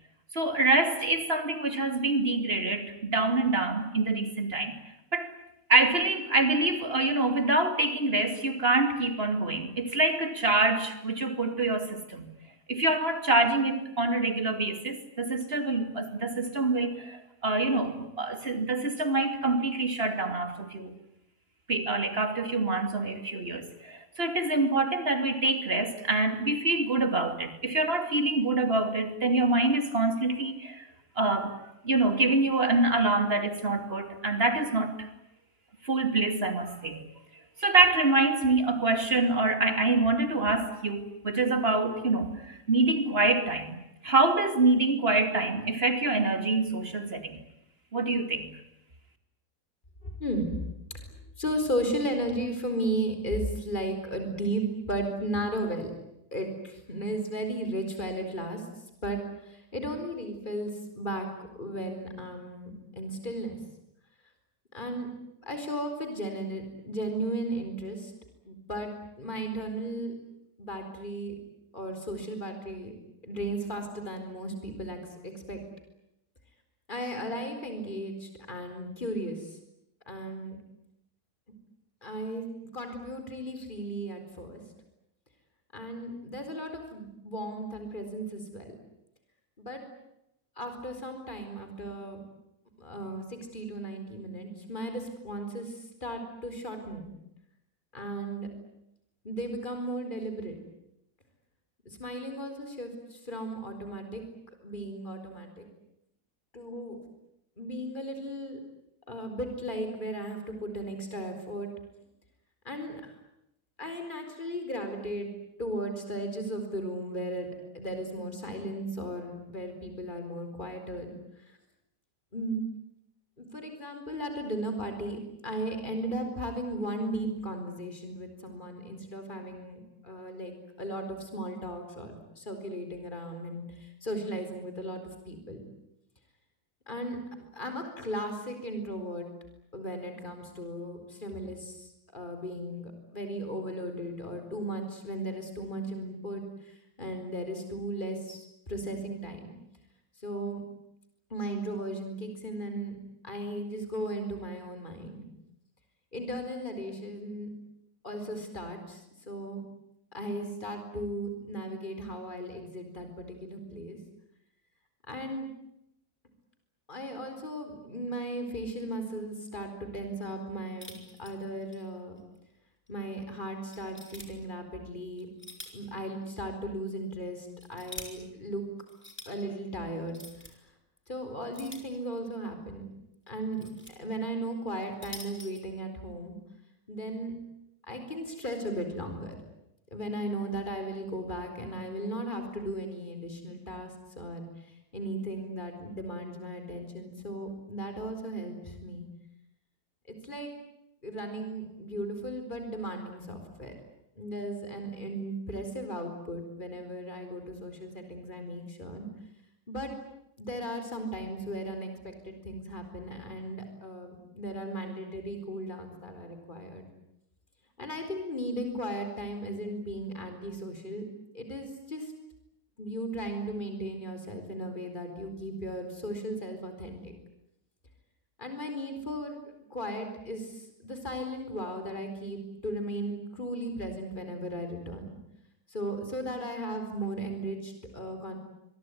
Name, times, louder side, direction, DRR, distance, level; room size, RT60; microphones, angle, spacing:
voice 1, 0.3-4.8 5.1-5.3 5.7-12.3 12.7-20.9 21.7-30.9 31.2-31.6 31.8-35.1 35.8-37.0 37.6-47.4 47.9-48.5, right 2 dB, 40° right, 8 dB, 3.1 m, -26 dB
voice 2, 50.0-50.6 51.4-55.9 56.3-58.6 59.0-59.2 59.4-63.6 64.7-65.1 65.4-68.1 68.5-68.9 69.2-70.1 70.6-71.3 71.7-72.9 73.2-75.0 75.2-75.6 76.9-79.4 80.1-80.6 82.0-84.6 85.7-88.7 89.6-89.8 90.6-92.2 92.8-95.7 96.0-97.1 97.9-98.5 99.2-100.6 101.9-104.2 104.6-105.6 106.5-107.0 107.6-108.6 109.1-111.7 112.6-113.1 113.8-115.3 115.6-117.5 117.7-121.1 122.3-122.6 123.4-133.6 134.0-135.0 135.3-135.6 136.9-137.2 137.5-139.3 139.7-141.9 142.1-146.4 147.0-149.5 150.2-150.6 151.3-153.0 153.2-155.2 156.1-157.5 158.0-159.0 159.3-159.6 160.1-164.0 165.1-165.5 166.9-170.9 171.2-172.2 172.9-175.3 175.7-178.7 179.3-180.2 181.1-182.8 183.3-183.7 184.0-186.4 186.9-187.4 187.9-189.4 189.9-193.9 194.2-194.5 194.9-199.1 200.1-200.5 201.0-203.7 204.2-209.1 209.7-209.9 210.4-216.9 217.8-221.0 221.3-222.1 222.8-227.1 228.4-229.4 229.7-230.5 230.8-235.1 235.7-238.4, right 1 dB, 35° left, 6 dB, 4.7 m, -36 dB
sound 1, 170.8-171.9 172.2-172.3 172.9-173.0 173.7-174.3 175.2-175.9 176.2-176.3 177.3-178.1 178.9-179.3 180.1-180.5 181.5-182.4 183.3-183.9 184.7-185.6, left 1 dB, 5° left, 4.6 m, -46 dB
26.5 x 23.0 x 9.6 m, 0.82 s
omnidirectional pair, 1.5 m